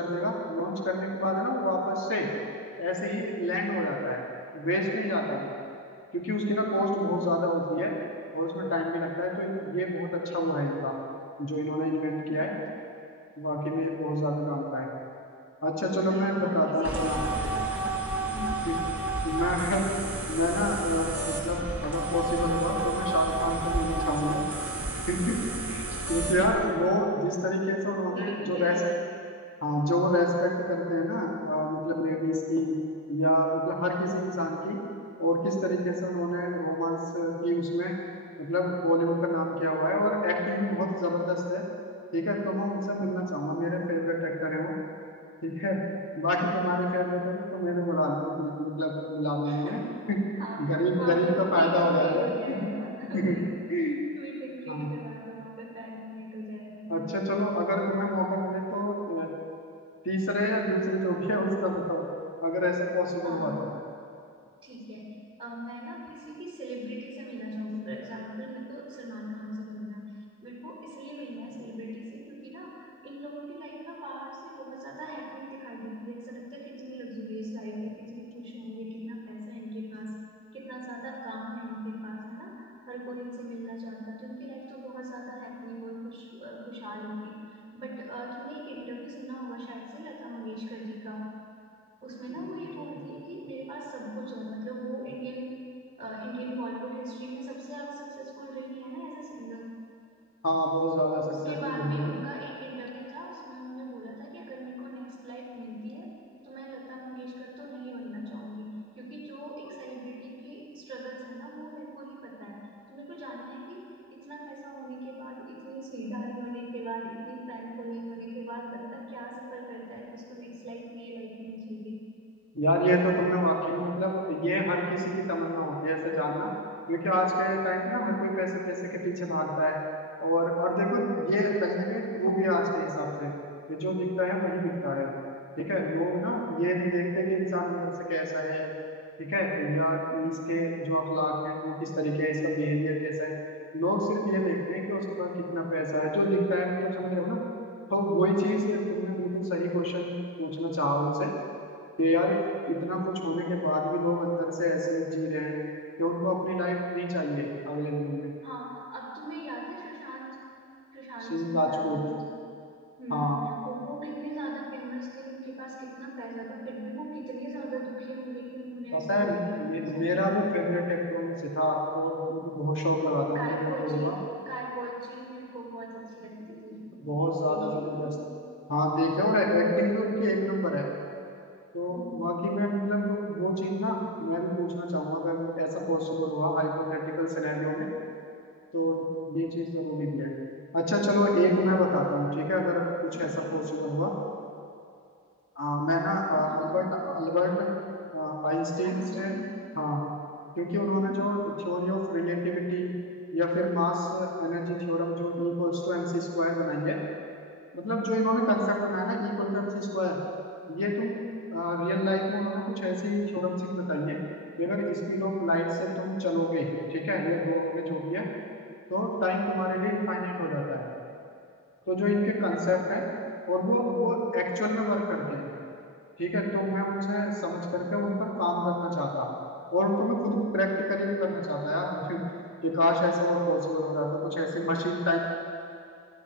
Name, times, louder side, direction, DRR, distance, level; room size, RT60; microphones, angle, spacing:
voice 1, 0.0-2.3 2.8-4.2 4.5-5.5 6.1-7.9 8.3-10.9 11.4-12.5 13.4-14.9 15.6-17.2 18.7-18.8 19.2-19.9 20.3-24.5 25.1-25.4 25.7-28.8 29.6-32.8 33.1-34.8 35.2-38.0 38.4-41.6 42.1-44.7 45.4-45.8 46.2-49.8 50.1-50.2 50.6-52.7 53.1-53.4 53.7-54.0 54.7-54.9 56.9-59.3 60.0-62.1 62.4-63.5 92.3-92.7 100.4-102.1 122.5-126.5 126.9-129.8 130.2-133.3 133.7-135.1 135.6-138.7 139.2-143.3 143.7-147.4 147.9-151.3 152.0-152.4 152.7-155.6 156.0-158.3 161.3-162.0 163.1-163.4 168.9-174.2 177.0-178.1 178.7-180.9 181.7-187.9 188.7-190.3 190.7-194.1 195.6-197.7 198.1-199.3 199.8-200.0 200.6-202.9 203.3-207.0 207.7-210.2 210.7-211.1 211.5-214.2 214.6-218.2 218.9-220.9 221.9-223.0 223.5-225.5 226.2-229.3 229.7-232.2 232.6-235.2, equal, 75° left, -1 dB, 2.3 m, -28 dB
voice 2, 6.7-7.0 12.2-12.6 16.0-18.6 28.1-29.0 49.4-50.0 50.4-53.6 54.1-57.3 63.2-63.5 64.6-65.1 65.4-70.1 70.4-80.1 80.5-87.4 87.7-91.3 92.0-95.5 96.0-99.7 101.1-106.1 106.4-112.6 112.9-122.0 127.8-128.1 158.4-160.4 160.9-162.2 163.0-170.5 173.3-174.1 174.5-177.0 177.5-178.2 179.3-179.7 181.9-182.3 193.1-193.5 196.3-196.9 198.8-199.5 201.0-201.3, right 1 dB, 25° right, -3 dB, 4.0 m, -39 dB
sound 1, 16.8-26.5, right 2 dB, 10° right, 2.0 m, -32 dB
21.5 x 13.5 x 4.7 m, 2.4 s
head